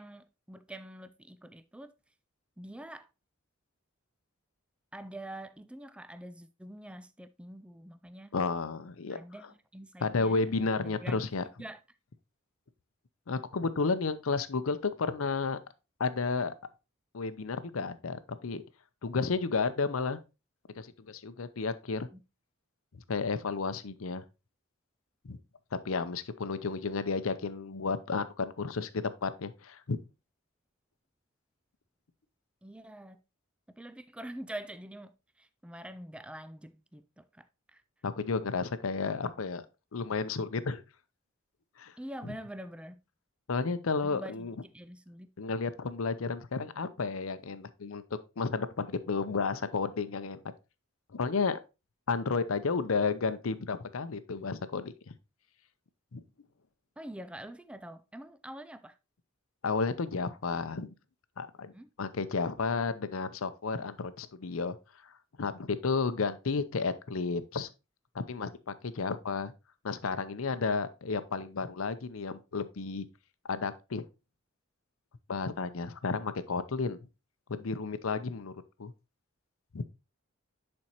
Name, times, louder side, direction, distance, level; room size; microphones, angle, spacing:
voice 1, 0.0-1.9 2.6-3.1 4.9-8.3 9.1-11.2 11.6-11.8 22.1-22.2 32.6-33.2 33.8-37.8 42.0-43.0 44.0-45.3 57.0-59.0 61.7-61.9, right 1 dB, 5° right, 0.3 m, -45 dB
voice 2, 8.3-9.2 10.0-11.4 13.3-15.6 16.0-16.6 17.1-18.6 19.0-20.2 20.8-22.1 23.1-24.2 25.3-25.4 25.8-30.0 38.0-39.7 39.9-40.8 41.8-41.9 42.2-42.4 43.5-44.5 45.4-48.0 48.4-50.4 51.1-51.6 52.1-55.1 56.1-56.2 59.6-60.9 61.4-61.7 62.0-64.7 65.4-67.7 68.1-68.5 68.8-69.5 69.8-73.1 73.5-74.0 75.3-77.0 77.5-78.5 78.8-78.9 79.7-79.8, left 4 dB, 75° left, 0.6 m, -32 dB
10.5 x 4.4 x 2.9 m
head